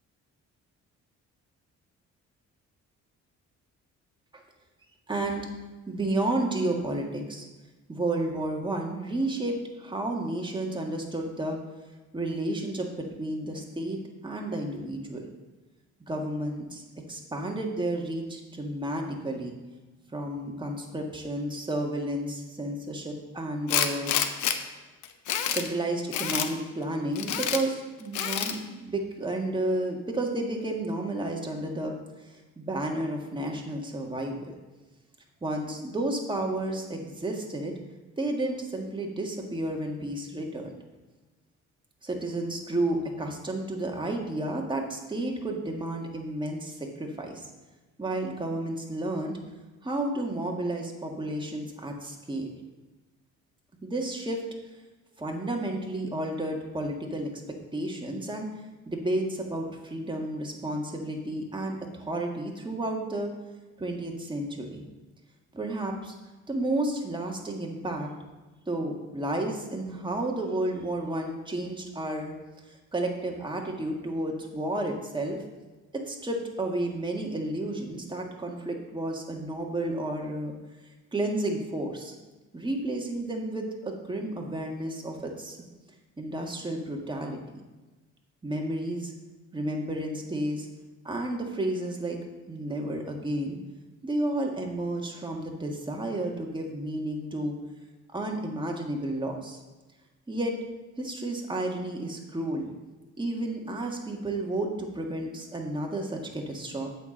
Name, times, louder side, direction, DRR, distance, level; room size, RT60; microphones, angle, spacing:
voice 1, 5.1-5.5 5.9-7.5 7.9-11.6 12.1-15.3 16.1-16.8 17.1-19.5 20.1-24.1 25.5-31.9 32.2-34.4 35.4-37.8 38.2-40.7 42.0-47.4 48.0-49.4 49.8-52.5 53.8-54.4 55.2-57.3 57.7-58.5 58.9-63.3 63.8-64.8 65.5-66.1 66.5-68.1 68.7-72.4 72.9-75.4 75.9-80.5 81.1-82.1 82.5-85.6 86.2-87.6 88.4-89.1 89.5-90.7 91.0-92.2 92.5-93.6 94.0-97.6 98.1-99.6 100.3-100.6 101.0-102.7 103.2-106.9, right 1 dB, 15° right, 0 dB, 1.7 m, -31 dB
Tools, 23.7-24.6 25.0-25.7 26.1-26.5 27.2-27.6 28.1-28.6, left 9 dB, 80° left, 0.8 m, -27 dB
8.3 x 4.4 x 7.1 m, 1.2 s
cardioid pair, 90°, 30 cm